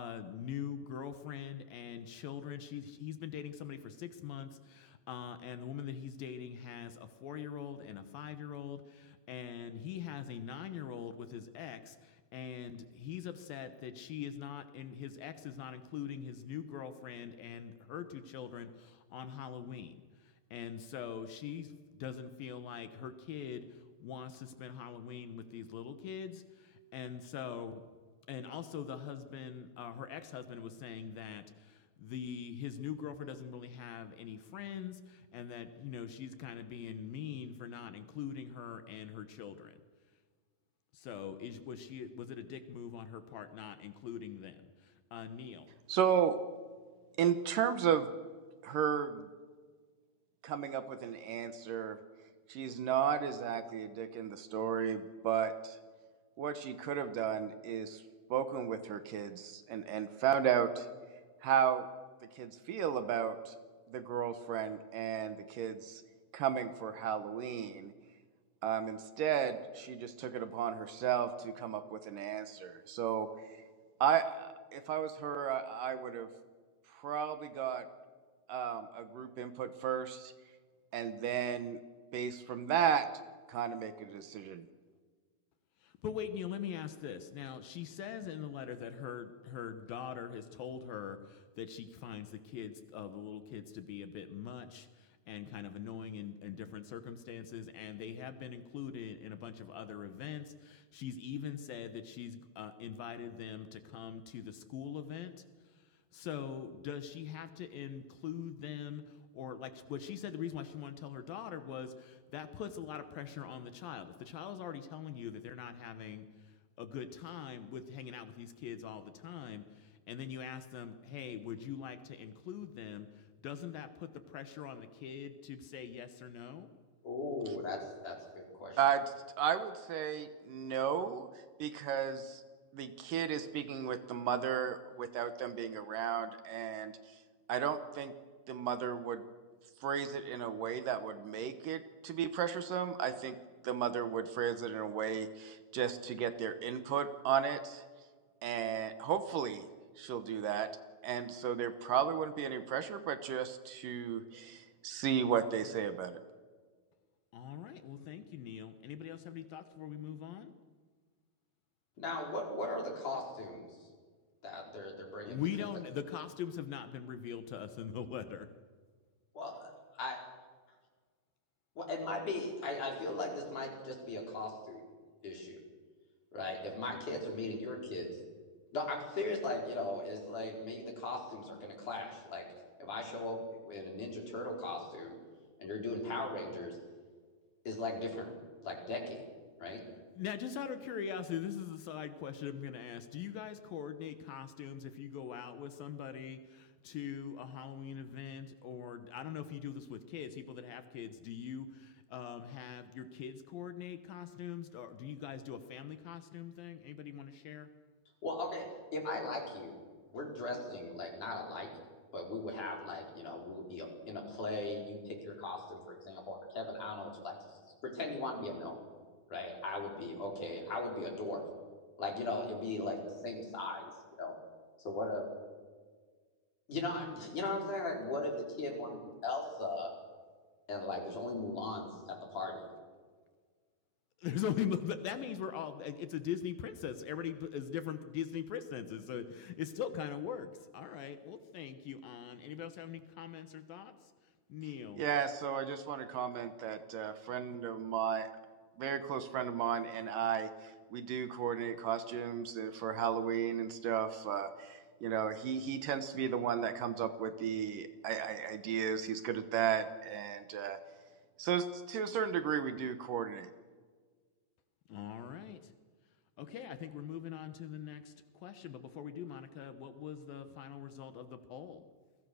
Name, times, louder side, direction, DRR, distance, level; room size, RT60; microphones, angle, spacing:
voice 1, 0.0-27.8 28.3-39.7 40.9-44.6 44.8-45.7 85.8-105.3 105.7-105.8 106.1-126.7 157.3-160.5 165.2-168.5 190.2-207.7 234.2-244.1 244.5-245.0 264.9-265.7 266.4-271.8, left 9 dB, 75° left, 10 dB, 2.8 m, -43 dB
voice 2, 45.9-46.4 47.2-48.1 48.6-49.3 50.4-52.0 52.5-55.8 56.4-58.0 58.3-60.9 61.4-61.9 62.3-63.5 63.9-66.0 66.3-67.9 68.6-73.5 74.0-76.3 76.9-77.9 78.5-80.3 80.9-81.8 82.1-83.1 83.5-84.7 128.8-129.0 129.4-131.3 131.6-132.4 132.7-136.9 137.5-138.1 138.5-139.2 139.8-143.4 143.6-147.8 148.4-149.6 150.0-150.7 151.0-156.2 245.0-248.3 248.8-260.8 261.4-263.5, right 8 dB, 70° right, 11 dB, 2.6 m, -34 dB
voice 3, 127.0-128.8 162.0-163.7 164.4-165.4 169.3-169.6 170.0-170.2 171.8-174.9 175.2-175.6 176.3-178.2 178.7-182.5 182.8-185.2 185.6-186.8 187.7-188.3 188.6-189.3 189.6-189.8 208.2-209.8 210.1-211.7 212.1-218.8 219.3-221.4 222.0-223.9 224.2-224.3 224.8-225.3 226.7-228.9 229.2-229.9 230.7-232.6, left 2 dB, 55° left, 1 dB, 6.3 m, -38 dB
29.0 x 22.5 x 6.4 m, 1.5 s
omnidirectional pair, 4.2 m